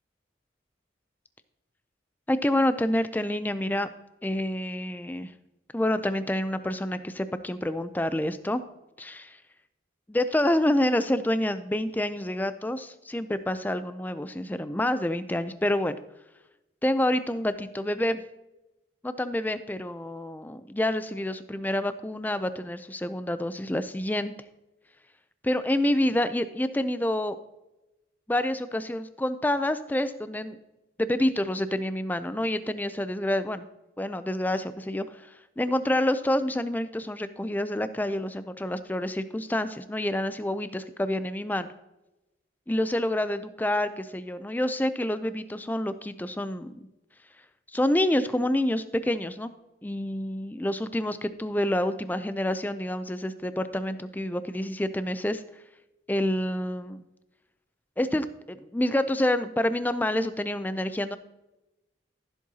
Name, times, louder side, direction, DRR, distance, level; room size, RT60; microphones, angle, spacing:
voice 1, 2.3-3.9 4.2-5.3 5.7-8.6 9.0-9.4 10.1-16.0 16.8-18.2 19.0-24.3 25.4-27.4 28.3-30.6 31.0-33.6 34.0-41.7 42.7-46.8 47.7-49.5 49.8-55.4 56.1-57.0 58.0-61.2, left 1 dB, 10° left, 12 dB, 0.4 m, -28 dB
14.5 x 7.5 x 2.8 m, 0.97 s
head